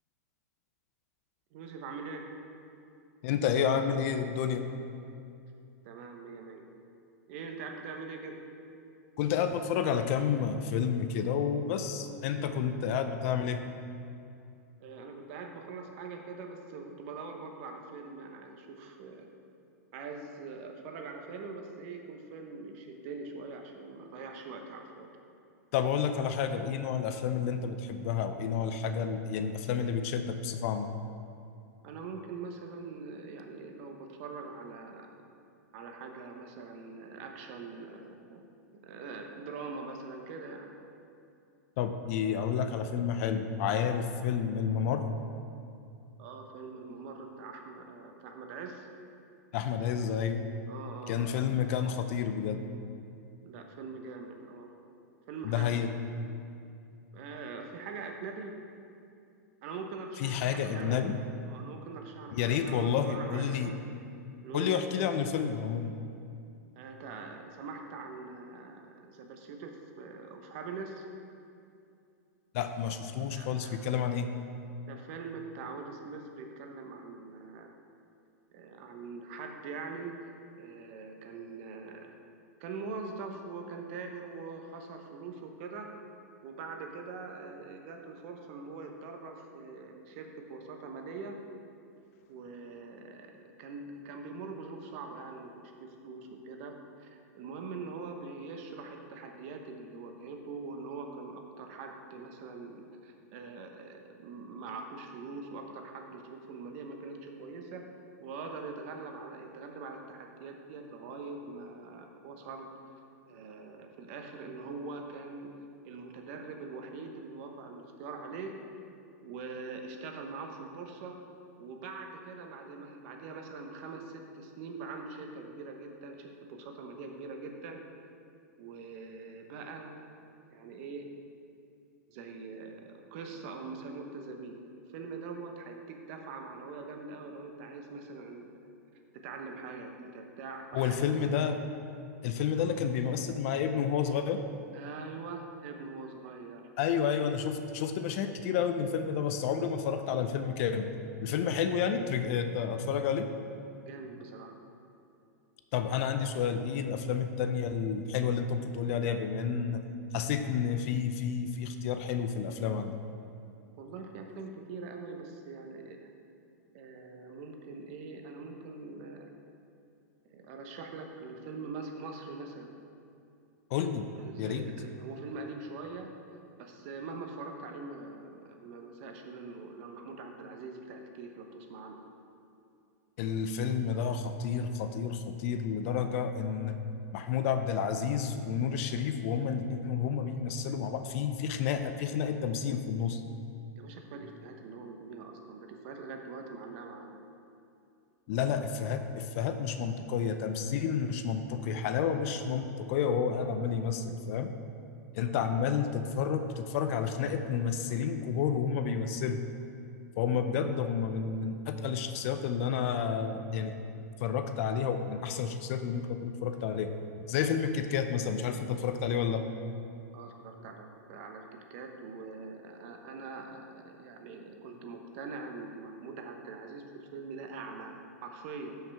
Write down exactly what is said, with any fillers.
يوسف عامل ايه؟ انت ايه عامل ايه الدنيا؟ تمام، مية مية. ايه انت قاعد بتعمل ايه كده؟ كنت قاعد بتفرج على كام فيلم كده وبس. انت كنت قاعد بتعمل ايه؟ آه، انا كنت قاعد بخلص حاجة كده، بس كنت بدور برضه على فيلم، يعني عايز اشوف آه، عايز آه، اتفرج على فيلم، بس ايه يكون فيلم يشدني شوية عشان ما اضيعش وقت على الفاضي. طب اقول لك على حاجه، ايه نوع الافلام اللي انت بتحبها او ايه نوع الحاجه يعني الافلام اللي بتشدك بصفه عامه؟ انا ممكن مثلا آه، يعني لو بتفرج على على حاجة مثلا اكشن، آه، دراما مثلا كده يعني. طب ايه اقول لك على فيلم حلو، عارف فيلم الممر؟ اه، فيلم الممر بتاع احمد آه، بتاع احمد عز. احمد عز، ايوه. اه كان اه اه. فيلم كان خطير بجد. لا، فيلم جامد، اه. فيلم ده حلو. حقيقي. آه، في حاجة أجنبي. أنا ممكن في أرشح لك حاجه حاجة. اجنبي؟ آه، أنا ممكن أرشح لك يا حاجة ريت والله، تتفرج قول عليها. لي. قول لي واحكي لي عن الفيلم عموما. آه، تع- سمعت عن ذا بيرسيوت اوف هابينس. لا ما شفتوش خالص، بيتكلم عن ايه؟ ده فيلم بتاع ويل سميث، بيتكلم عن آه، عن حد يعني. آه، كان آه، كان موظف وكان تاجر وخسر فلوسه وكده. وبعد كده آه، جات له فرصة إن هو يتدرب في شركة وساطة مالية. وكان كان بيمر بظروف صعبة يعني، ومفيش فيه فلوس وكده. المهم إن هو بيشرح التحديات اللي واجهته، وإن هو كان أكتر حد مثلا آه، معهوش فلوس، وأكتر حد ظروفه المالية ما كانتش كويسة. وقدر يتغلب على يتغلب على التحديات ديت لغاية ما وصل آه، في الآخر إن هو كان المتدرب الوحيد اللي وقع الاختيار عليه، واشتغل معاهم في البورصة. وبعد كده بعد ما بعديها مثلا بخمس ست سنين بقى عنده شركة كبيرة جدا، شركة وساطة مالية كبيرة جدا. وبقى يعني ايه، زي قصة أو مثال يحتذى بيه. الفيلم دوت هيديك دفعة معنوية جامدة أوي لو أنت عايز مثلا تتعلم حاجة جديدة بتاع هو الفيلم هيعجبك. ده الفيلم ده اللي كان بيمثل معاه ابنه وهو صغير؟ أيوه، ابنه وهو صغير. ايوه ايوه، انا شفت شفت مشاهد كتير قوي من الفيلم ده، بس عمري ما اتفرجت على الفيلم كامل. الفيلم حلو يعني ترج... اه، اتفرج عليه. جامد بصراحة. طب انا عندي سؤال، ايه الافلام التانية الحلوه اللي انت ممكن تقول لي عليها، بما ان حسيت ان في في في اختيار حلو في الافلام عندك؟ والله في أفلام كتيرة أوي، بس يعني آه، ممكن إيه أنا ممكن أرشح لك الفيلم مس- مصري مثلا. قول لي يا زي ريت. هو فيلم قديم شوية، بس مهما اتفرجت عليه ما ما بزهقش منه، لو محمود عبد العزيز بتاع الكيف، لو تسمع عنه. الفيلم ده خطير خطير خطير لدرجه ان محمود عبد العزيز ونور الشريف وهما الاثنين وهما بيمثلوا مع بعض في في خناقه في خناقه تمثيل في النص. يا باشا، كفاية الإفيهات اللي هو بيرميها أصلا، ده الإفيهات لغاية دلوقتي معلقة معانا. لا لا، افيهات افيهات مش منطقيه، تمثيل مش منطقي، حلاوه مش منطقيه، وهو قاعد عمال يمثل، فاهم؟ انت عمال تتفرج بتتفرج على خناقه ممثلين كبار وهم بيمثلوا. فهم بجد هم من من اتقل الشخصيات اللي انا يعني اتفرجت عليها، ومن احسن الشخصيات اللي ممكن اكون اتفرجت عليها. زي فيلم الكيت كات مثلا، مش عارف انت اتفرجت عليه ولا لا؟ اه، اتفرجت على على الكيت كات، وأنا يعني كنت مقتنع إن محمود عبد العزيز في الفيلم ده أعمى حرفيا.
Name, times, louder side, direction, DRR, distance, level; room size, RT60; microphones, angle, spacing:
voice 1, 1.5-2.3 5.8-6.7 7.3-8.4 14.8-19.3 19.9-25.1 31.8-35.1 35.7-38.4 38.8-40.7 46.2-48.9 50.7-51.3 53.4-54.7 55.3-55.7 57.1-58.6 59.6-61.1 61.5-63.8 64.4-65.1 66.7-71.0 73.2-73.8 74.9-77.7 78.5-80.3 80.6-82.1 82.6-85.9 86.4-91.4 92.3-93.3 93.6-107.9 108.2-112.7 113.3-115.5 115.8-118.5 119.2-121.2 121.6-127.8 128.6-130.0 130.5-131.1 132.1-134.6 134.9-138.5 139.2-141.3 144.7-146.7 153.8-154.5 163.8-166.1 166.7-169.3 170.2-172.8 174.2-176.1 176.6-182.0 193.8-197.2 220.1-228.7, right 4 dB, 50° right, 4 dB, 1.1 m, -43 dB
voice 2, 3.2-4.6 9.2-13.6 25.7-30.9 41.8-45.0 49.5-50.4 51.1-52.6 55.4-55.9 60.2-61.2 62.3-63.7 64.5-65.9 72.5-74.3 140.7-141.6 142.2-144.4 146.8-150.9 151.2-153.3 155.7-159.8 160.1-162.9 173.7-174.1 174.4-174.6 183.2-186.8 187.1-193.2 198.3-204.5 205.1-209.4 210.2-213.7 214.2-216.9 217.3-219.4, left 7 dB, 55° left, 7 dB, 0.6 m, -30 dB
12.5 x 5.7 x 3.5 m, 2.5 s
hypercardioid pair, 125°, 9 cm